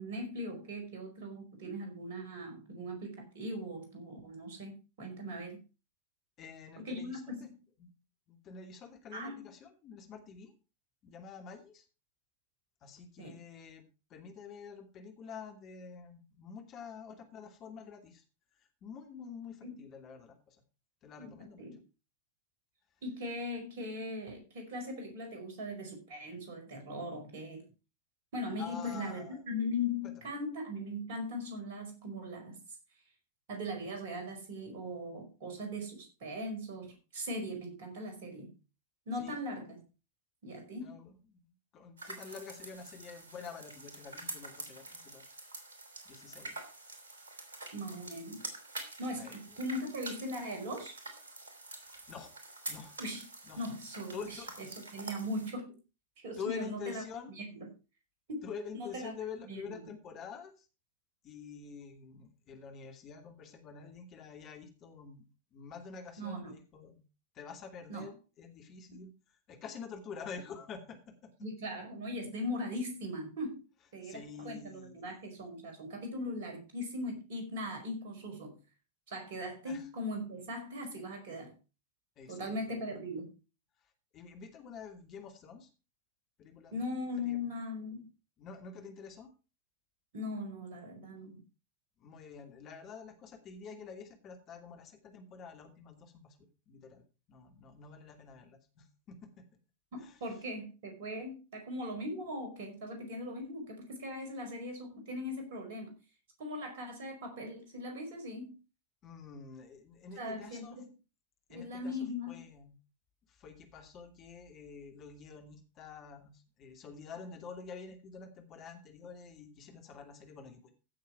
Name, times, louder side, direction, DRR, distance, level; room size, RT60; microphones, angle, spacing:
voice 1, 0.0-5.6 6.8-7.5 9.1-9.5 13.2-13.4 19.6-19.8 21.2-21.8 23.0-27.6 28.3-32.6 33.5-38.5 39.1-39.8 40.4-41.0 47.7-48.4 49.0-51.0 53.0-53.2 53.6-55.7 56.2-57.0 57.4-57.7 58.3-58.4 58.7-59.1 59.5-59.8 66.2-66.5 67.9-68.0 71.4-73.6 73.9-78.6 79.1-81.5 82.3-83.3 86.7-88.1 90.1-91.4 99.9-106.0 106.4-108.5 110.1-110.9 111.5-112.4, left 1 dB, 50° right, 4 dB, 5.0 m, -39 dB
voice 2, 6.4-7.2 7.8-7.9 8.3-10.5 11.0-11.8 12.8-13.8 14.1-18.2 18.8-20.6 21.0-21.7 28.6-29.4 30.0-30.3 39.1-39.4 40.8-41.4 41.7-45.2 46.0-46.7 49.2-49.3 51.9-52.3 52.7-53.0 53.4-53.7 54.1-54.5 56.4-57.3 58.4-60.7 61.2-65.2 65.5-67.0 67.3-69.1 69.5-71.3 74.0-75.2 79.6-79.9 82.2-82.8 84.1-85.7 86.4-86.8 87.2-87.4 88.4-89.3 92.0-96.4 96.7-97.0 97.3-99.4 99.9-100.2 109.0-110.8 111.5-112.0 112.3-112.8 113.3-120.7, left 6 dB, 35° left, 4 dB, 2.6 m, -47 dB
sound 1, 42.0-55.5, right 2 dB, 70° right, 3.0 m, -47 dB
15.5 x 6.6 x 4.6 m, 0.31 s
figure-of-eight pair, 90°, 0 cm